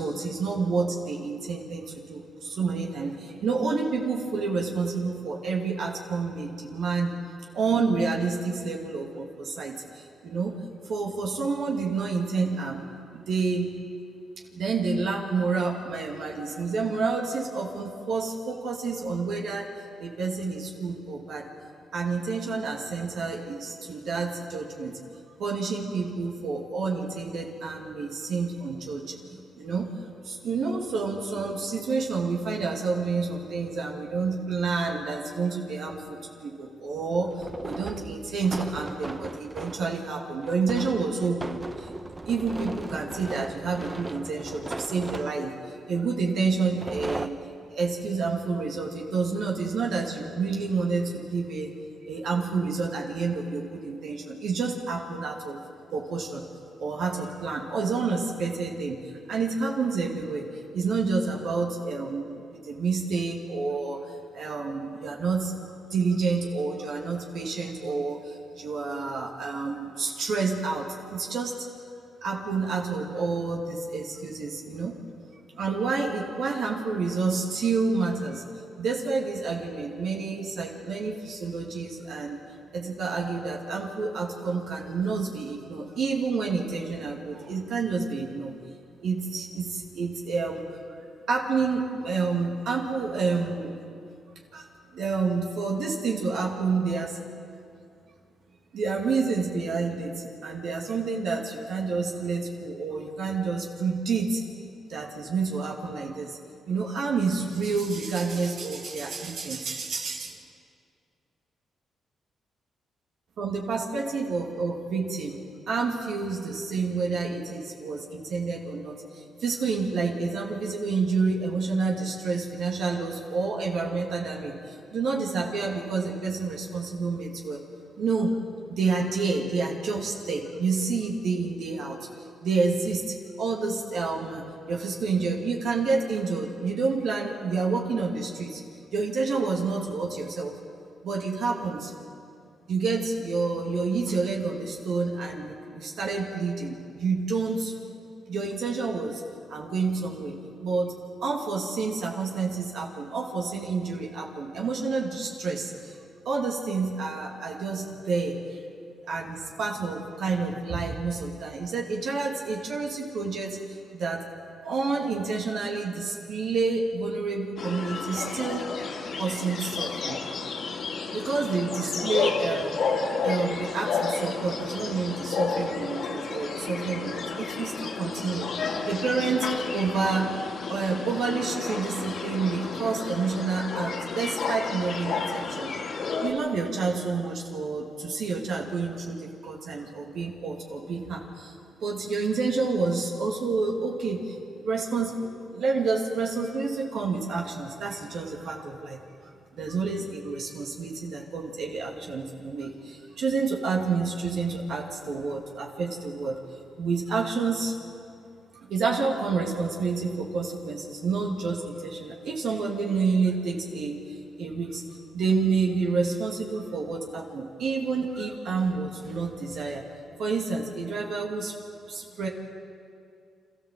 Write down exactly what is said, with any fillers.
result is not what they intended to do so many times. You know, only people fully responsible for every outcome may demand unrealistic level of oversight. You know, for for someone did not intend harm, they then they lack moral ma- malice. The morality often force, focuses on whether a person is good or bad, and intention at center is to that judgment. Punishing people for unintended harm may seem unjust. You know, you know, some some situation we find ourselves doing some things and we don't plan that's going to be harmful to people, or we don't intend to harm them, but it eventually happen. Your intention was so good, even people can see that you have a good intention to save the life. A good intention uh, excuse harmful result. It does not. It's not that you really wanted to give a, a harmful result at the end of your good intention. It just happened out of proportion or out of plan, or it's unexpected thing, and it happens everywhere. It's not just about um, the mistake, or um, you are not diligent, or you are not patient, or you are um, stressed out. It's just happen out of all these excuses, you know. And why it, why harmful results still matters. Despite this argument, many psych, many physiologists and ethical argue that harmful outcome cannot be ignored, even when intention are good. It can't just be ignored. It's it's it's um happening um harmful um um for this thing to happen. There's there are reasons behind it, and there are something that you can't just let go, or you can't just predict that is going to happen like this. You know, harm is real regardless of their intent. From the perspective of, of victim, harm feels the same whether it is was intended or not. Physical, in, like example, physical injury, emotional distress, financial loss, or environmental damage do not disappear because the person responsible meant well. No, they are there. They are just there. You see it day in, day out. They exist. All this, um, your physical injury, you can get injured. You don't plan. You are walking on the street. Your intention was not to hurt yourself, but it happens. You get your your hit your leg on the stone and you started bleeding. You don't. Your intention was, I'm going somewhere, but unforeseen circumstances happen. Unforeseen injury happen. Emotional distress. All these things are, are just there, and it's part of kind of life most of the time. He said a charity a charity project that unintentionally display vulnerable communities still causing suffering. Because they display uh, um, the acts of support, it doesn't mean the suffering or suffering. It will still continue. The parents over uh, overly strict discipline may cause emotional acts despite loving attention. You love your child so much for to see your child going through difficult times, or being hurt, or being harmed, but your intention was also okay. Responsible. Let me just responsibility come with actions. That's just a part of life. There's always a responsibility that comes with every action you make. Choosing to act means choosing to act the word, to affect the word. With actions, with action comes responsibility for consequences, not just intentional. If somebody knowingly takes a, a risk, they may be responsible for what happened, even if harm was not desired. For instance, a driver who spread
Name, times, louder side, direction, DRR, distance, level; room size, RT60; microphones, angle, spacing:
voice 1, 0.0-7.1 7.5-10.5 10.8-12.8 13.1-13.7 14.5-19.7 20.0-21.5 21.9-25.0 25.4-41.9 42.2-45.5 45.9-47.4 47.7-51.7 52.0-55.6 55.9-56.5 56.8-60.5 60.7-65.5 65.9-71.6 72.2-75.0 75.6-78.4 78.8-82.4 82.7-88.5 89.0-90.7 91.3-93.8 94.5-94.7 94.9-97.2 98.7-104.4 104.9-106.4 106.7-110.4 113.4-127.6 128.0-128.4 128.7-138.6 138.9-140.6 141.0-141.9 142.7-147.7 148.3-149.2 149.5-150.9 151.2-155.9 156.2-158.4 159.1-163.6 163.9-164.2 164.6-168.7 169.2-170.2 171.1-172.8 173.2-178.5 178.8-180.4 180.7-185.7 186.2-191.6 191.8-199.0 199.6-206.4 206.8-207.7 208.6-214.8 215.1-219.9 220.2-221.5 221.9-222.3, right 4 dB, 75° right, -1 dB, 2.6 m, -29 dB
sound 1, 37.3-39.9 40.4-45.7 46.5-47.3, right 2 dB, 25° right, 0.9 m, -37 dB
sound 2, 167.6-186.3, left 4 dB, 65° left, 2.4 m, -31 dB
27.0 x 14.0 x 7.6 m, 2.4 s
cardioid pair, 80°, 0 cm